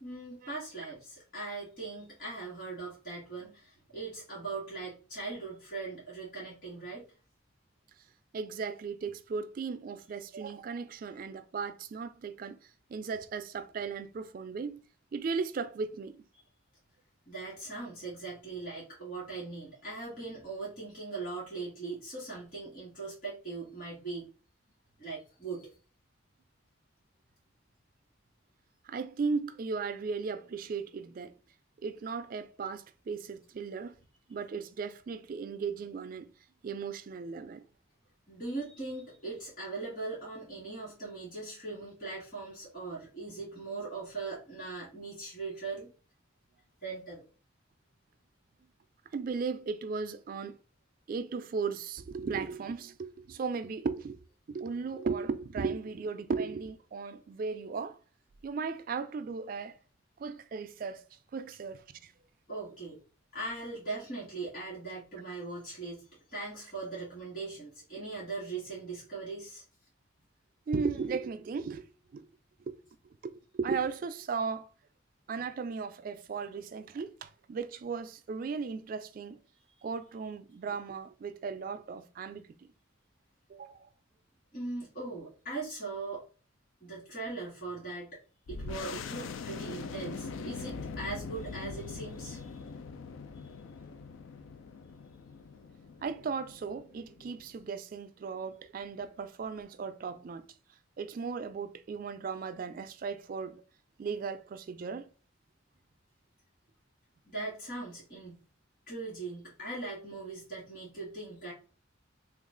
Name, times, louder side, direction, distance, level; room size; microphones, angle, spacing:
voice 1, 0.0-7.0 11.1-11.2 17.3-24.3 25.0-25.7 38.3-45.9 46.8-47.2 62.5-63.0 63.3-69.6 84.5-86.2 86.8-88.2 88.5-92.6 107.3-108.4 108.9-111.5, right 3 dB, 45° left, 1.8 m, -40 dB
voice 2, 8.3-12.6 12.9-14.8 15.1-16.2 28.9-31.3 31.8-33.9 34.3-36.3 36.6-37.6 49.1-50.6 51.1-54.2 54.5-58.0 58.4-59.8 60.2-61.0 61.3-62.1 70.7-71.8 72.1-72.2 72.6-72.7 73.2-73.3 73.6-74.7 75.3-79.4 79.8-82.5 83.5-83.9 96.0-100.5 101.0-103.6 104.0-105.1, right 5 dB, 45° right, 0.3 m, -36 dB
sound 1, 88.5-97.7, left 5 dB, 85° left, 0.4 m, -43 dB
3.0 x 2.3 x 3.7 m
head